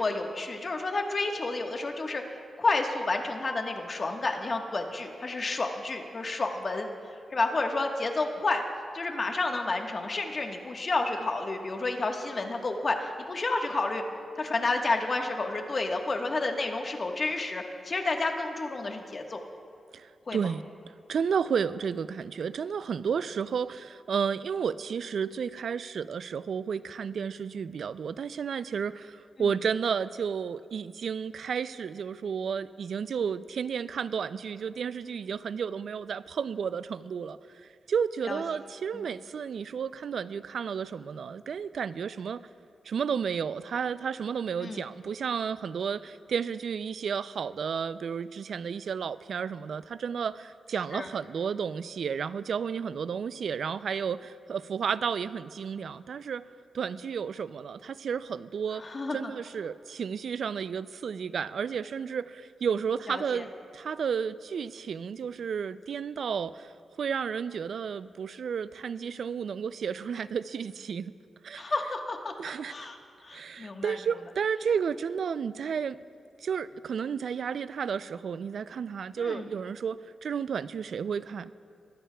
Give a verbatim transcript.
有趣，就是说他追求的有的时候就是快速完成他的那种爽感，就像短剧，它是爽剧，或者爽文，是吧？或者说节奏快，就是马上能完成，甚至你不需要去考虑，比如说一条新闻它够快，你不需要去考虑它传达的价值观是否是对的，或者说它的内容是否真实。其实大家更注重的是节奏，会吗？对，真的会有这个感觉，真的很多时候。呃，因为我其实最开始的时候会看电视剧比较多，但现在其实我真的就已经开始，就是说已经就天天看短剧，就电视剧已经很久都没有再碰过的程度了。就觉得其实每次你说看短剧看了个什么呢，跟感觉什么什么都没有，他他什么都没有讲，不像很多电视剧一些好的，比如之前的一些老片什么的，他真的讲了很多东西，然后教会你很多东西，然后还有呃服化道也很精良。但是短剧有什么呢？它其实很多真的是情绪上的一个刺激感，而且甚至有时候它的它的剧情就是颠到，会让人觉得不是碳基生物能够写出来的剧情。但是但是这个真的你在就是可能你在压力大的时候你在看它，就是有人说、嗯、这种短剧谁会看，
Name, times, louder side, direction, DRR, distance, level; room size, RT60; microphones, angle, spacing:
voice 1, 0.0-8.6 8.9-14.0 14.4-19.4 20.3-20.5 29.4-29.5 38.3-38.4 38.9-39.1 44.6-44.8 50.9-51.1 58.7-59.3 63.1-63.4 71.6-72.3 72.7-74.0 79.2-79.5, left 3 dB, 45° left, 3 dB, 1.3 m, -30 dB
voice 2, 19.9-20.6 21.1-42.4 42.9-56.4 56.7-63.5 63.7-66.7 67.0-71.1 71.4-71.7 72.4-72.7 73.3-76.0 76.4-81.5, right 6 dB, 75° right, 16 dB, 0.3 m, -32 dB
22.0 x 13.0 x 2.3 m, 2.3 s
cardioid pair, 85°, 0 cm